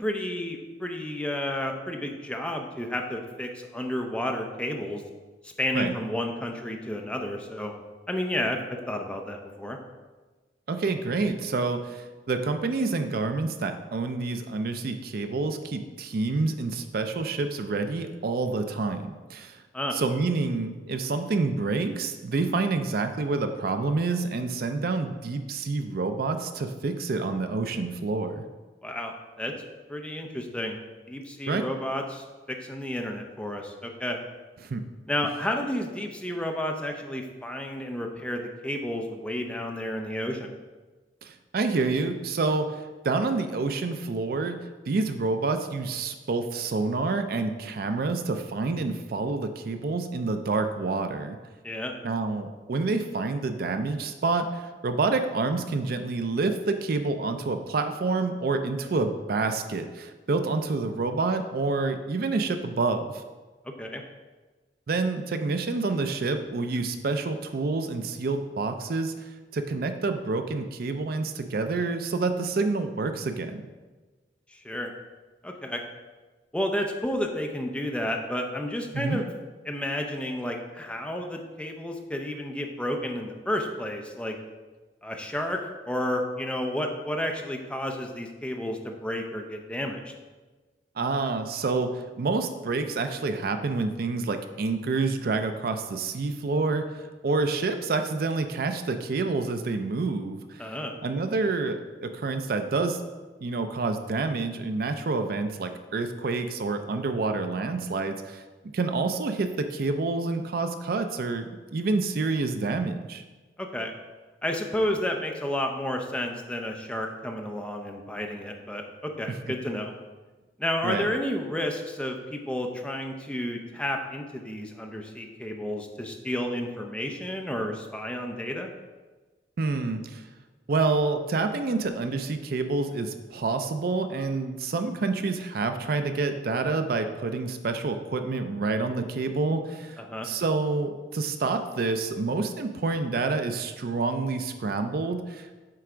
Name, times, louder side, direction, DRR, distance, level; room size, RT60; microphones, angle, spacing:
voice 1, 0.0-5.0 5.4-7.7 8.1-9.8 19.7-20.0 28.8-29.5 29.9-30.8 31.1-34.2 35.1-40.5 51.6-51.9 63.6-64.0 74.6-74.9 75.4-75.8 76.5-79.3 79.7-84.4 85.0-85.6 85.9-90.1 100.6-101.0 113.6-113.9 114.4-119.9 120.6-128.7 140.1-140.3, left 1 dB, 5° left, 2 dB, 0.6 m, -31 dB
voice 2, 10.7-19.6 19.9-28.4 31.5-31.7 34.6-34.8 41.2-44.6 44.9-51.4 52.0-63.2 64.9-69.1 69.5-73.7 78.9-79.2 91.0-100.7 101.0-103.0 103.4-113.2 119.3-119.4 120.8-121.1 129.6-130.3 130.7-145.5, right 3 dB, 55° right, 8 dB, 0.4 m, -28 dB
7.7 x 3.5 x 4.9 m, 1.3 s
head